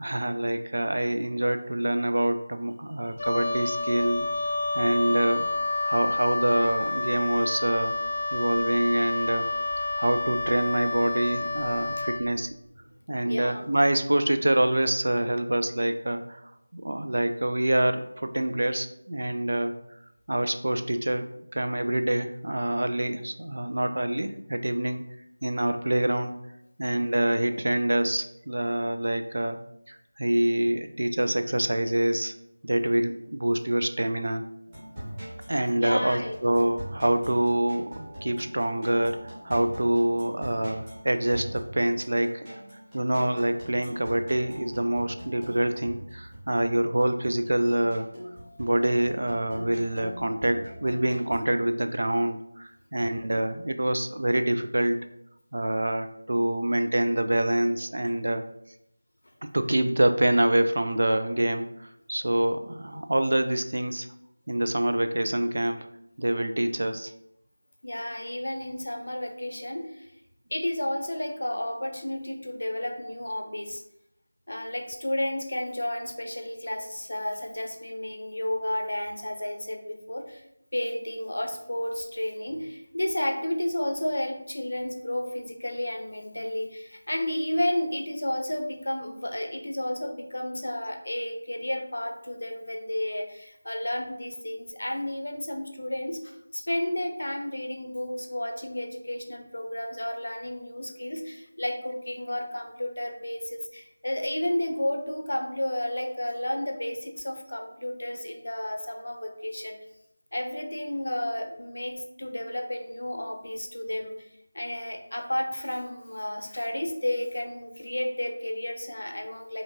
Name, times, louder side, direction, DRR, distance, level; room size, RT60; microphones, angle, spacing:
voice 1, 0.0-4.3 4.7-5.5 5.8-8.0 8.3-9.5 9.8-12.5 13.1-16.4 16.7-19.7 20.3-21.2 21.5-25.0 25.4-26.3 26.8-29.6 29.9-32.3 32.6-34.4 35.5-42.6 42.9-48.1 48.6-55.0 55.5-58.5 59.5-64.1 64.5-65.9 66.2-67.1, right 1 dB, 55° right, 8 dB, 0.3 m, -26 dB
Wind instrument woodwind instrument, 3.2-12.3, left 2 dB, 35° left, 0.4 m, -29 dB
voice 2, 13.2-13.7 35.7-36.4 67.8-70.1 70.5-73.8 74.5-80.4 80.7-109.8 110.3-114.2 114.5-119.6, left 1 dB, 75° left, 4 dB, 0.7 m, -32 dB
sound 1, 34.7-51.4, equal, 10° right, 0.9 m, -42 dB
5.0 x 2.9 x 2.7 m, 0.77 s
figure-of-eight pair, 180°, 0 cm